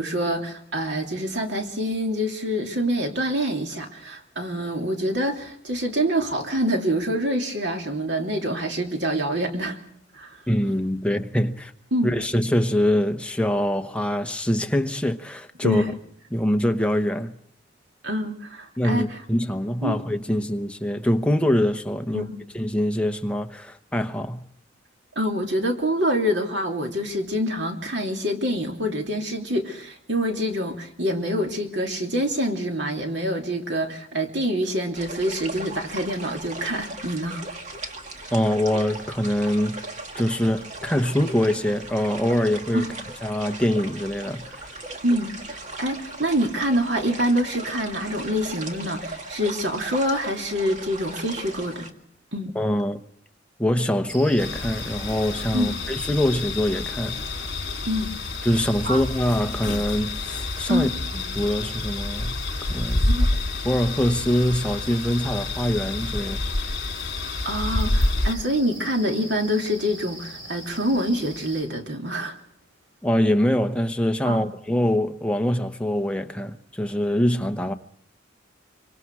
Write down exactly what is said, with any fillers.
说呃就是散散心，就是顺便也锻炼一下。嗯，我觉得就是真正好看的，比如说瑞士啊什么的那种，还是比较遥远的。嗯，对，瑞嗯，士确实需要花时间去，就对，离我们这比较远。嗯，那你哎，平常的话会进行一些，就工作日的时候，你会进行一些什么爱好？嗯，我觉得工作日的话，我就是经常看一些电影或者电视剧，因为这种也没有这个时间限制嘛，也没有这个呃地域限制，随时就是打开电脑就看。你呢？哦，我可能就是看书多一些，呃，偶尔也会看一下电影之类的。嗯，哎，那你看的话，一般都是看哪种类型的呢？是小说还是这种非虚构的？嗯嗯，我小说也看，然后像非虚构写作也看。嗯就是小说的话，可能上一本嗯读的是什么？可能博尔赫斯《小径分岔的花园》之类的。哦，哎，所以你看的一般都是这种呃纯文学之类的，对吗？哦，也没有，但是像网络网络小说我也看，就是日常打发。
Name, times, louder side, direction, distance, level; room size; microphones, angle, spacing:
voice 1, 0.0-9.8 10.1-10.4 11.9-12.1 15.6-15.9 18.0-19.2 19.8-20.0 22.1-22.3 25.1-37.4 42.7-42.9 45.0-51.9 52.3-52.5 55.5-55.7 57.8-58.1 58.8-59.0 60.7-60.9 63.0-63.3 67.4-72.4 74.2-74.5, equal, 60° right, 3.1 m, -26 dB
voice 2, 10.5-11.7 12.0-15.8 16.3-17.3 18.8-22.3 22.5-24.4 38.3-39.8 40.1-42.9 43.2-44.7 52.5-53.0 53.6-57.5 58.4-60.9 61.3-62.4 62.7-63.0 63.6-66.4 73.0-77.7, equal, 5° left, 1.0 m, -24 dB
sound 1, 34.9-51.9, right 2 dB, 40° right, 2.1 m, -38 dB
sound 2, 54.1-71.6, right 1 dB, 85° right, 6.3 m, -41 dB
sound 3, 54.4-68.3, left 2 dB, 55° left, 2.6 m, -28 dB
25.5 x 24.5 x 4.8 m
head